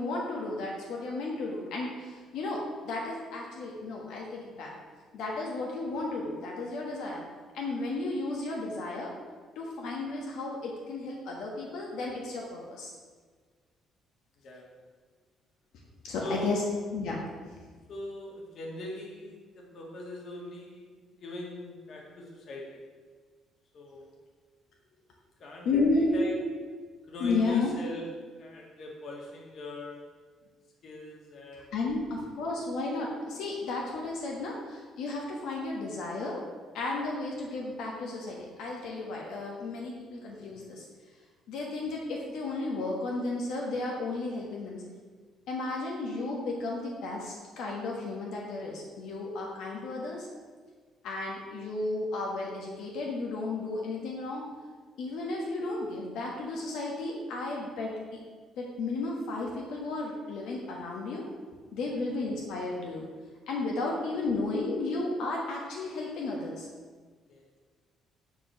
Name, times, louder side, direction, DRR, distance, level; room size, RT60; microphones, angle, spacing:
voice 1, 0.0-4.7 5.1-7.2 7.5-9.1 9.5-12.9 16.0-16.6 16.9-17.2 17.5-17.6 25.6-26.4 27.2-27.7 31.7-36.4 36.7-40.9 41.5-44.8 45.5-50.3 51.0-54.4 55.0-57.9 58.6-61.3 61.7-63.1 63.5-66.7, left 3 dB, 75° left, -2 dB, 1.4 m, -33 dB
voice 2, 16.2-16.6 17.9-20.9 21.2-22.8 23.7-24.1 25.4-26.4 27.1-28.1 28.3-30.0 30.8-32.2 61.9-62.2 67.3-67.4, left 1 dB, 45° left, -2 dB, 1.8 m, -41 dB
7.3 x 4.9 x 6.9 m, 1.5 s
cardioid pair, 165°, 0 cm